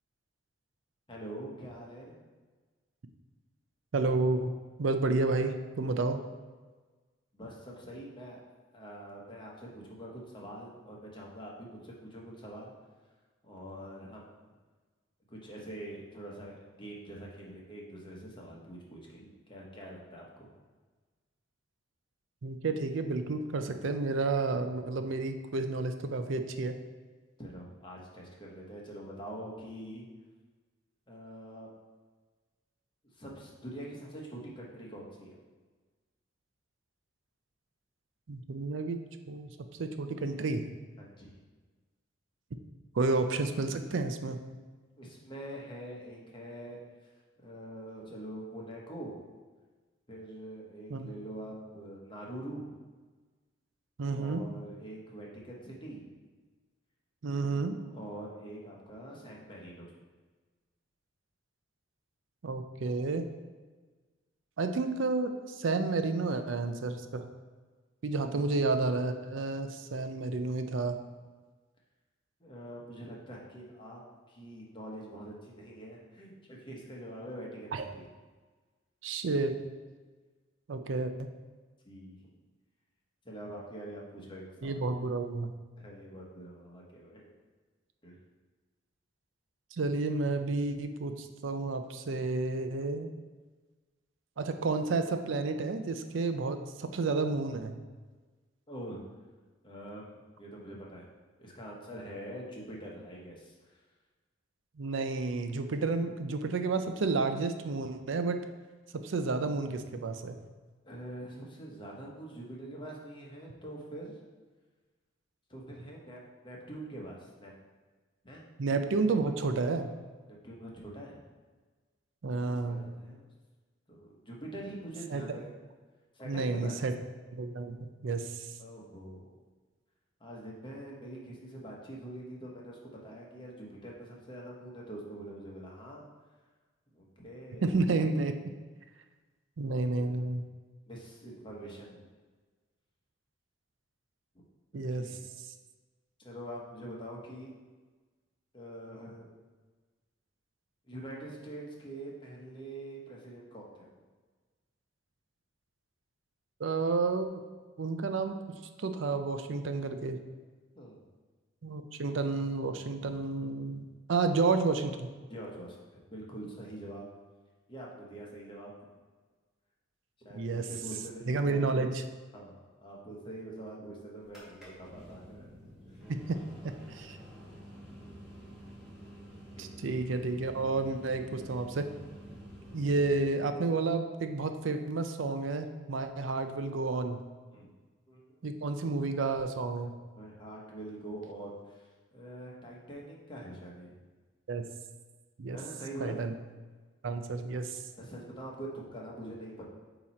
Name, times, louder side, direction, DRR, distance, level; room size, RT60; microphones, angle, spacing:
voice 1, 1.1-2.2 7.3-8.4 8.7-12.7 13.4-14.4 15.3-20.5 27.4-30.1 31.1-31.7 33.2-35.4 41.0-41.3 45.0-47.1 47.4-49.3 50.1-52.7 54.1-56.0 57.9-59.9 68.2-68.5 72.4-74.0 74.3-78.0 81.8-82.3 83.2-84.9 85.8-87.3 88.0-88.2 98.7-99.0 99.6-101.1 101.4-103.8 110.8-114.2 115.5-117.5 118.2-118.5 120.3-121.3 122.4-123.3 123.9-125.5 126.1-126.8 128.6-129.4 130.2-136.0 136.9-137.7 139.9-140.2 140.9-142.0 144.7-145.3 146.2-147.5 148.5-149.3 150.9-153.9 160.7-161.0 165.3-167.1 167.7-168.7 170.2-171.7 172.3-175.5 179.6-179.7 187.5-187.7 188.1-188.4 190.2-193.9 195.5-196.2 198.0-199.7, right 1 dB, 25° left, -3 dB, 1.1 m, -45 dB
voice 2, 3.9-4.5 4.8-6.2 22.4-26.7 38.3-39.0 39.3-39.5 39.8-40.6 42.9-44.4 50.9-51.1 54.0-54.4 57.2-57.7 62.4-63.2 64.6-67.3 68.0-71.0 77.7-77.8 79.0-79.5 80.7-81.3 84.6-85.5 89.8-93.1 94.4-97.8 104.8-108.4 109.0-110.4 118.6-119.9 122.2-123.0 125.1-125.2 126.2-126.9 127.3-128.5 137.6-138.3 139.6-140.4 144.7-145.1 156.6-157.4 157.8-158.3 158.8-160.2 161.6-165.1 170.3-170.6 171.3-172.0 176.1-176.4 176.9-177.2 179.6-181.9 182.7-187.2 188.4-190.0 194.5-194.7 195.4-195.6 196.0-196.3 197.0-197.8, right 3 dB, 85° right, 7 dB, 0.5 m, -31 dB
sound 1, 174.2-183.2, equal, 5° right, 1.8 m, -49 dB
8.6 x 3.0 x 4.2 m, 1.3 s
head